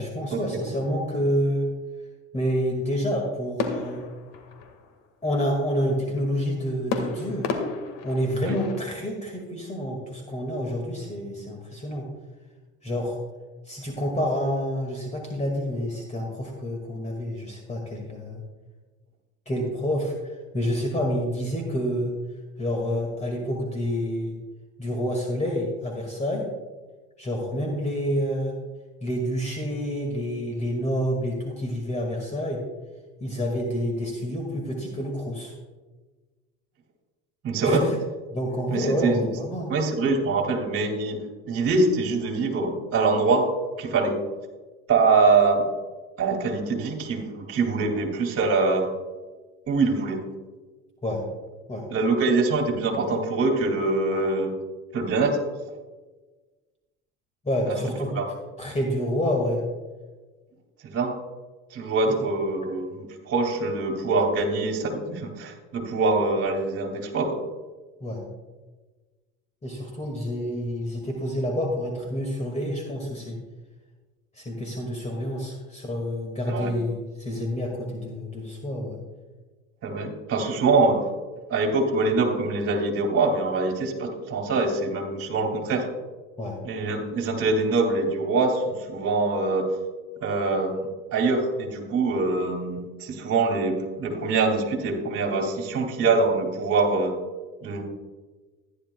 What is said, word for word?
Je pense pas sincèrement que. Mais déjà, pour, euh, on a, on a une technologie de, de Dieu. On est vraiment très très puissant. Tout ce qu'on a aujourd'hui, c'est c'est impressionnant. Genre, si tu compares à, je sais pas qui l'a dit, mais c'était un prof que- qu'on avait, je sais pas quel, euh, quel prof, mais je sais pas, mais il disait que, genre, euh, à l'époque des, du roi Soleil à Versailles, genre, même les, euh, les duchés, les, les nobles et tout qui vivaient à Versailles, ils avaient des, des studios plus petits que le Crous. C'est vrai? Donc, en Mais vrai, ouais, c'était. Ouais, c'est vraiment. vrai, je me rappelle. Mais i- l'idée, c'était juste de vivre à l'endroit qu'il fallait. Pas à la qualité de vie qu'il qu'il voulait, mais plus à la où il voulait. Ouais, ouais. La localisation était plus importante pour eux que le, que le bien-être Ouais, à cette surtout époque-là. près du roi, ouais. C'est ça. Toujours être Et- euh, plus proche de pouvoir gagner, sa- de pouvoir euh, réaliser un exploit, quoi. ouais. Et surtout, ils, é- ils étaient posés là-bas pour être mieux surveillés, je pense aussi. C'est une question de surveillance, sur euh, C'est vrai. garder ses ennemis à côté de, de soi, ouais. C'est vrai. Parce que souvent, à l'époque, tu vois les nobles comme les alliés des rois, mais en réalité, c'est pas tout le temps ça, et c'est même souvent le contraire. Ouais, Les, les intérêts des nobles et du roi sont souvent euh, euh, ailleurs. Et du coup, euh, c'est souvent les, les premières disputes et les premières scissions qu'il y a dans le pouvoir euh, de,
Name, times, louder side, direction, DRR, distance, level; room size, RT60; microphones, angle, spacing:
voice 1, 0.0-1.7 2.3-4.0 5.2-7.5 8.0-12.1 12.8-13.2 13.7-18.4 19.5-22.1 22.6-24.4 24.8-26.5 27.2-28.6 29.0-32.6 33.2-35.5 37.6-38.0 38.3-39.7 51.0-51.2 51.7-51.8 57.4-58.1 58.6-59.6 62.1-62.2 68.0-68.2 69.6-73.4 74.3-79.0 86.4-86.6, equal, 20° left, 1 dB, 2.1 m, -28 dB
sound 1, 3.6-5.1 6.9-9.0, left 4 dB, 65° left, 1.8 m, -32 dB
voice 2, 37.4-37.8 38.7-39.2 39.7-43.5 43.8-44.2 44.9-45.6 46.2-48.9 49.7-50.2 51.9-54.5 54.9-55.4 57.7-57.8 58.1-58.3 60.8-61.1 61.7-67.4 76.5-76.7 79.8-81.0 81.5-85.9 86.6-89.7 90.2-97.1 97.6-97.8, right 3 dB, 40° right, 2 dB, 2.4 m, -24 dB
14.5 x 10.5 x 2.3 m, 1.3 s
hypercardioid pair, 85°, 34 cm